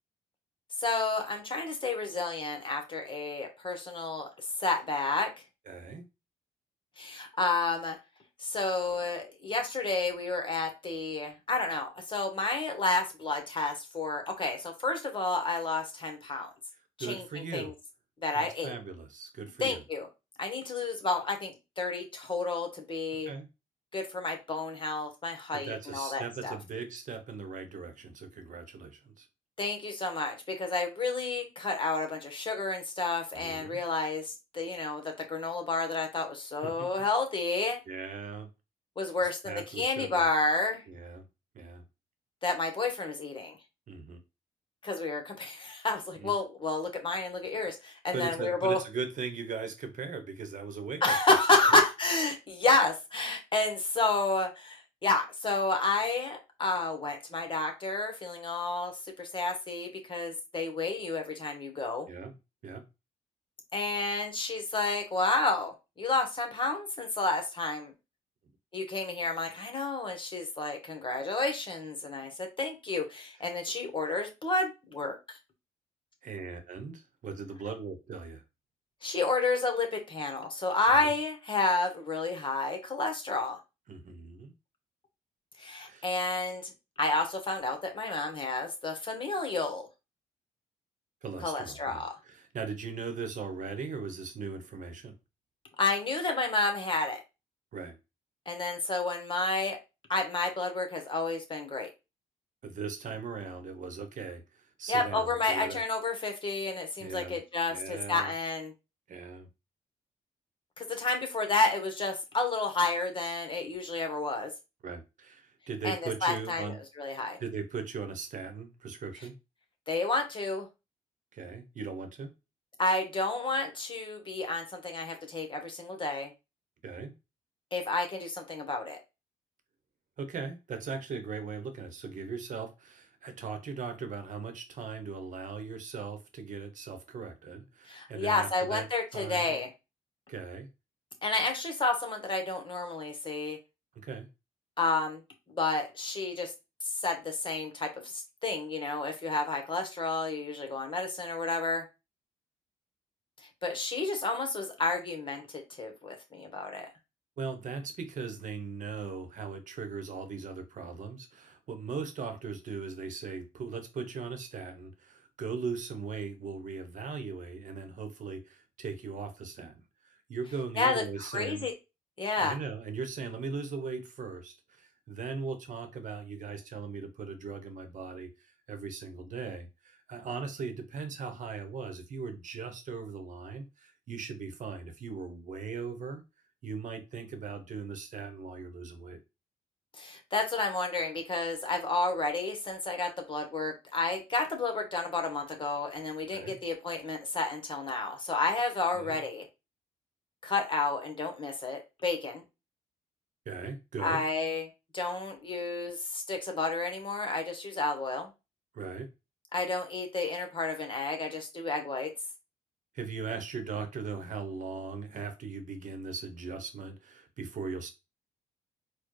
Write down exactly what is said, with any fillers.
So I'm trying to stay resilient after a personal setback. Okay. Um, so yesterday we were at the, I don't know. So my last blood test for, okay, so first of all, I lost ten pounds, Good for changing you. things that I That's ate. fabulous. Good for Thank you. you. I need to lose about, I think, thirty total to be Okay. good for my bone health, my But height, that's a and all that step that's a stuff. big step in the right direction, so congratulations. Thank you so much because I really cut out a bunch of sugar and stuff and Mhm. realized that, you know, that the granola bar that I thought was so healthy Yeah, was it's worse than the packed with candy sugar. bar Yeah, yeah. that my boyfriend was eating. Mhm. Because we were comparing. I was like, Mm. well, well, look at mine and look at yours. And But it's then we a were but it's both. a good thing you guys compared because that was a wake-up call, right? Yes. And so, yeah, so I uh, went to my doctor feeling all super sassy because they weigh you every time you go. Yeah, yeah. And she's like, wow, you lost ten pounds since the last time you came here. I'm like, I know. And she's like, congratulations. And I said, thank you. And then she orders blood work. And what did the blood work tell you? She orders a lipid panel. So Right. I have really high cholesterol. Mhm. And I also found out that my mom has the familial Cholesterol, yeah. cholesterol. Now, did you know this already, or was this new information? I knew that my mom had it. Right. And then so when my I, my blood work has always been great. But this time around, it was, "Okay, sit Yep, over down, my we I gotta." turn over fifty and it seems like Yeah, it just has yeah, gotten, yeah. because the time before that it was just a little higher than it usually ever was. Right. Did they And this put last you time it on was really high. did they put you on a statin prescription? They want to. Okay, you don't want to? I don't want to be on something I have to take every single day Okay. if I can do something about it. Okay, that's actually a great way of looking at it. So give yourself uh, talk to your doctor about how much time to allow yourself to get it self-corrected, and then Yes, I after went that there time. today. Okay, And I actually saw someone that I don't normally see. okay. Um, but she just said the same type of s- thing, you know, if you have high cholesterol, you usually go on medicine or whatever. But she just almost was argumentative with me about it. Well, that's because they know how it triggers all these other problems. What most doctors do is they say, "Pu- let's put you on a statin, go lose some weight, we'll reevaluate, and then hopefully take you off the statin." You're going the Yeah, other the way saying, crazy I yeah. know, and you're saying, "Let me lose the weight first, then we'll talk about you guys telling me to put a drug in my body every single day." Uh, honestly, it depends how high it was. If you were just over the line, you should be fine. If you were way over, you might think about doing the statin while you're losing weight. That's what I'm wondering because I've already, since I got the blood work, I got the blood work done about a month ago, and then we didn't get Okay, the appointment set until now. So I have okay, already cut out, and don't miss it, bacon. okay, good, I don't use sticks of butter anymore. I just use olive oil. right. I don't eat the inner part of an egg. I just do egg whites. Have you asked your doctor, though, how long after you begin this adjustment before you'll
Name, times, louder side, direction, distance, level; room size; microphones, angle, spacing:
voice 1, 0.8-4.3 4.6-5.3 7.0-8.0 8.4-16.5 17.0-17.7 18.2-18.7 19.6-20.1 20.4-23.3 23.9-26.5 29.6-37.8 39.0-40.8 42.4-43.6 44.8-48.8 51.0-62.1 63.7-67.9 68.7-75.4 79.0-83.6 85.6-86.7 87.0-89.9 91.4-92.2 95.8-97.2 98.5-99.8 100.1-101.9 104.9-108.7 110.8-114.5 115.8-117.4 119.9-120.7 122.8-126.3 127.7-129.0 137.9-139.7 141.2-143.6 144.8-145.2 145.5-146.5 146.9-151.8 153.6-156.9 170.8-171.7 172.2-172.6 189.9-199.4 200.4-202.4 204.0-204.7 204.9-208.3 209.5-212.1, left 3 dB, 35° left, 1.2 m, -30 dB
voice 2, 5.7-6.0 17.0-17.7 18.3-19.8 23.2-23.5 25.6-29.3 33.3-33.8 36.6-36.7 37.9-38.5 39.2-40.3 40.9-41.3 41.5-41.8 43.9-44.2 46.2-46.3 48.1-51.1 62.1-62.3 62.6-62.9 76.2-78.4 80.9-81.1 83.9-84.5 85.8-86.1 91.2-95.1 97.7-98.0 102.6-105.8 107.0-107.4 107.7-108.3 109.1-109.5 114.8-116.8 117.4-119.4 121.3-122.3 126.8-127.1 130.2-138.9 139.1-139.6 140.3-140.7 144.0-144.3 157.4-171.7 172.4-178.3 178.7-186.2 186.6-189.2 196.3-196.6 198.9-199.2 203.5-204.2 208.7-209.1 212.9-217.9, right 5 dB, 60° right, 1.0 m, -39 dB
4.3 x 2.2 x 3.1 m
supercardioid pair, 65°, 15 cm